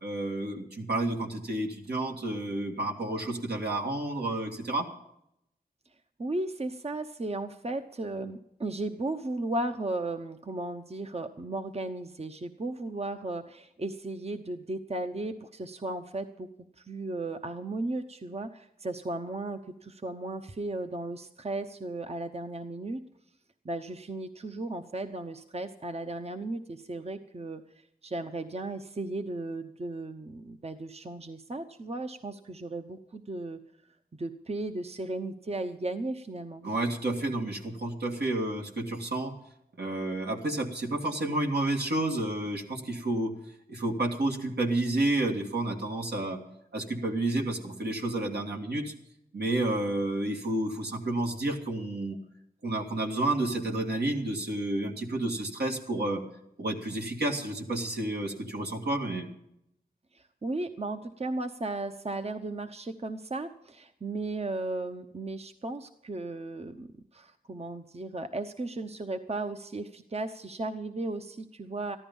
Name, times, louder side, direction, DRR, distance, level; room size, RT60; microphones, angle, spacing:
voice 1, 0.0-4.9 36.6-39.3 39.8-43.3 43.7-46.4 46.7-48.9 49.3-52.2 52.6-56.2 56.6-59.3, right 2 dB, 80° right, 1 dB, 2.2 m, -30 dB
voice 2, 6.2-16.5 16.8-23.0 23.6-33.6 34.1-36.6 60.1-66.9 67.1-72.0, right 2 dB, 40° right, 7 dB, 0.9 m, -35 dB
14.0 x 12.0 x 5.4 m, 0.78 s
wide cardioid pair, 60°, 17 cm